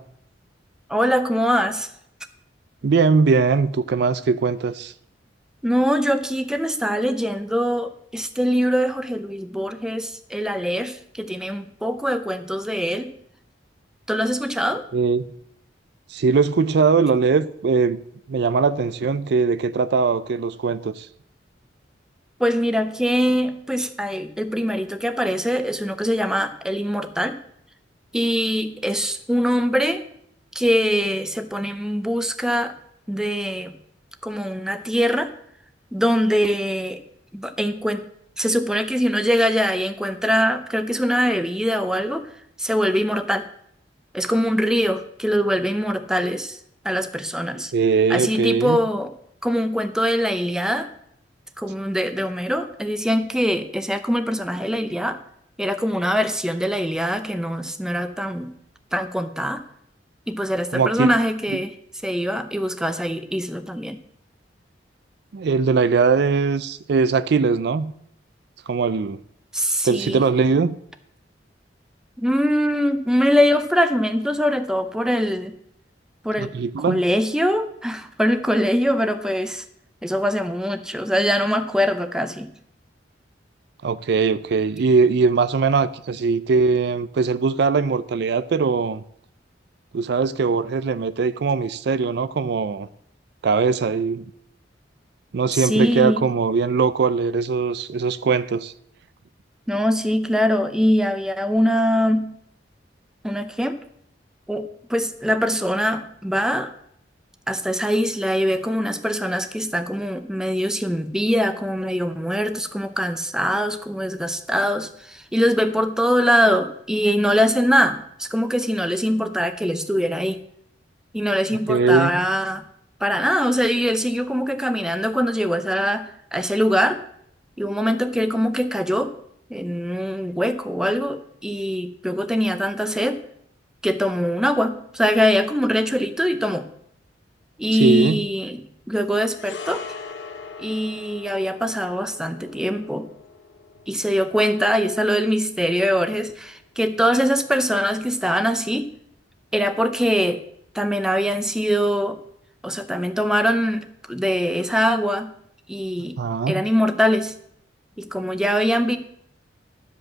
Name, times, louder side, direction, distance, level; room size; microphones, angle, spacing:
voice 1, 0.9-1.9 5.6-13.1 14.1-14.8 22.4-27.4 28.1-30.0 30.5-32.7 33.1-33.7 34.2-35.3 35.9-37.0 37.3-38.0 38.4-42.2 42.6-43.5 44.1-46.6 46.8-47.7 48.1-49.1 49.4-50.9 51.6-55.2 55.6-58.5 58.9-59.6 60.3-61.7 62.0-64.0 69.5-70.2 72.2-75.6 76.2-76.5 76.9-79.6 80.0-82.5 95.5-96.3 99.7-102.3 103.2-103.8 104.5-106.7 107.5-120.4 121.1-122.6 123.0-127.0 127.6-129.1 129.5-133.2 133.8-136.7 137.6-139.8 140.6-143.1 143.9-148.9 149.5-150.4 150.7-152.2 152.6-155.3 155.7-156.2 156.5-157.3 158.0-159.0, equal, 5° right, 0.7 m, -22 dB
voice 2, 2.8-4.9 14.9-15.2 16.1-18.0 18.3-21.1 47.7-48.8 60.7-61.2 65.3-67.9 68.7-69.2 69.8-70.7 76.4-77.0 83.8-89.0 89.9-92.9 93.4-94.2 95.3-98.7 121.7-122.1 137.7-138.3 156.2-156.6, right 5 dB, 65° right, 0.4 m, -20 dB
sound 1, 139.3-147.8 148.1-148.3, left 4 dB, 85° left, 1.0 m, -41 dB
12.0 x 5.3 x 7.3 m
head